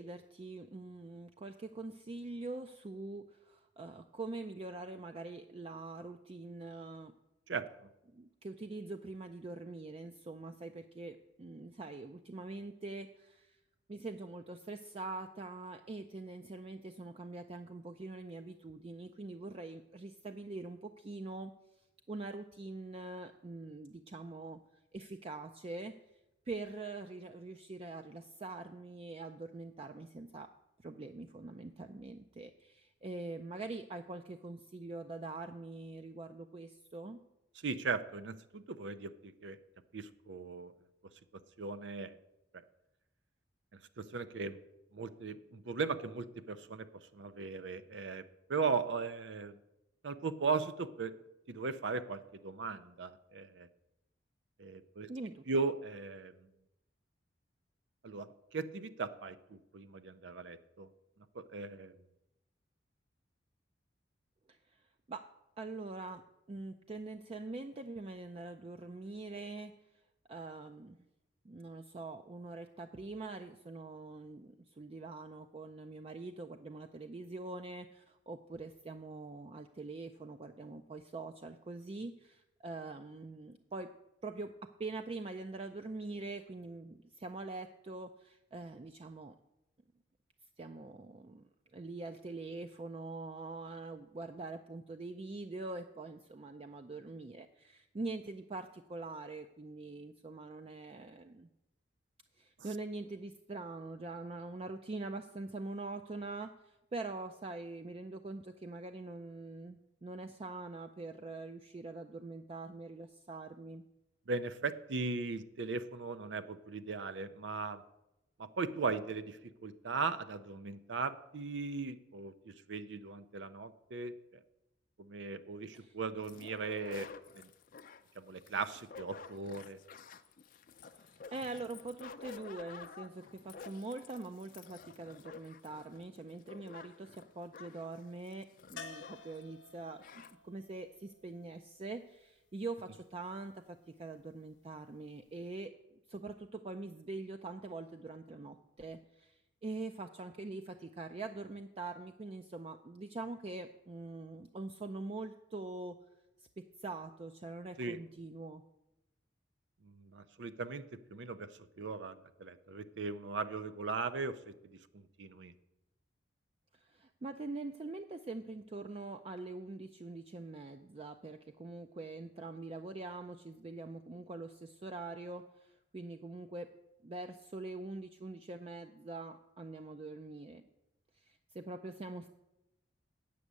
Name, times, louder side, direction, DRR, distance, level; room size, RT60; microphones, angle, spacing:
voice 1, 0.0-7.1 8.1-13.6 13.9-21.5 22.1-24.6 24.9-26.0 26.5-30.5 30.8-37.2 55.1-55.4 64.5-64.8 65.1-65.3 65.6-69.7 70.3-71.0 71.4-83.9 84.2-89.3 90.6-101.5 102.4-113.8 125.7-126.0 131.0-145.7 146.1-156.0 156.4-156.5 156.8-158.6 166.7-176.7 177.0-180.6 181.1-182.3, right 3 dB, 30° right, 6 dB, 0.4 m, -44 dB
voice 2, 37.6-39.6 39.9-40.7 41.6-42.1 44.0-44.6 44.9-46.9 47.1-48.2 48.5-49.6 50.0-51.1 51.5-53.7 54.6-55.1 55.5-56.3 58.0-60.9 61.3-61.9 114.3-117.8 118.4-124.1 125.0-127.1 127.4-127.5 128.2-129.8 157.8-158.0 159.8-161.5 161.8-164.5 165.2-165.5, right 4 dB, 75° right, 13 dB, 0.6 m, -38 dB
sound 1, 126.2-139.4 139.7-139.8 140.0-140.3, left 5 dB, 45° left, 0.5 m, -51 dB
sound 2, 138.8-142.6 145.3-145.4 145.6-145.7, left 4 dB, 85° left, 0.8 m, -53 dB
8.5 x 6.2 x 8.1 m, 0.92 s
head